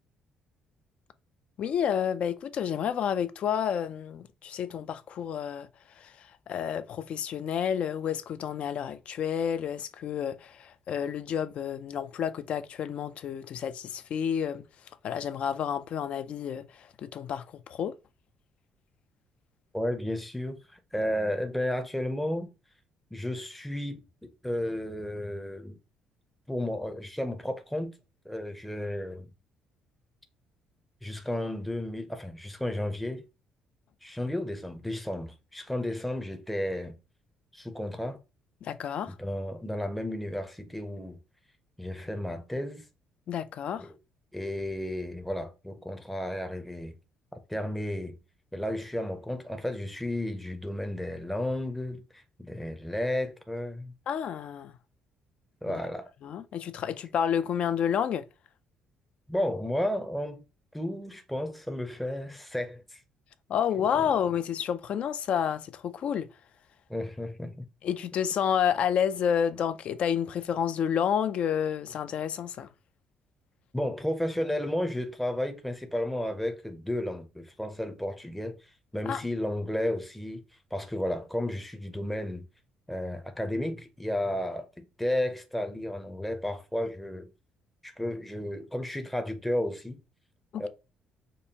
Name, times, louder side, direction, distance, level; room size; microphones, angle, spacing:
voice 1, 1.6-5.7 6.0-6.1 6.5-14.6 15.0-16.7 17.0-17.9 38.6-39.1 43.3-43.8 54.1-54.7 55.7-55.8 56.2-58.2 63.5-66.3 67.8-72.7 79.1-79.2 90.5-90.7, left 8 dB, 60° left, 0.4 m, -30 dB
voice 2, 19.7-22.5 23.1-25.8 26.5-27.9 28.3-29.3 31.0-33.2 34.0-37.0 37.5-38.2 39.1-41.2 41.8-42.8 43.8-43.9 44.3-46.9 47.3-48.2 48.5-53.9 55.6-56.1 59.3-60.4 60.7-63.0 66.9-67.6 73.7-78.6 78.9-80.4 80.7-82.4 82.9-87.3 87.8-90.0 90.6-90.7, left 1 dB, 5° left, 0.5 m, -33 dB
5.1 x 2.1 x 2.8 m
cardioid pair, 95°, 2 cm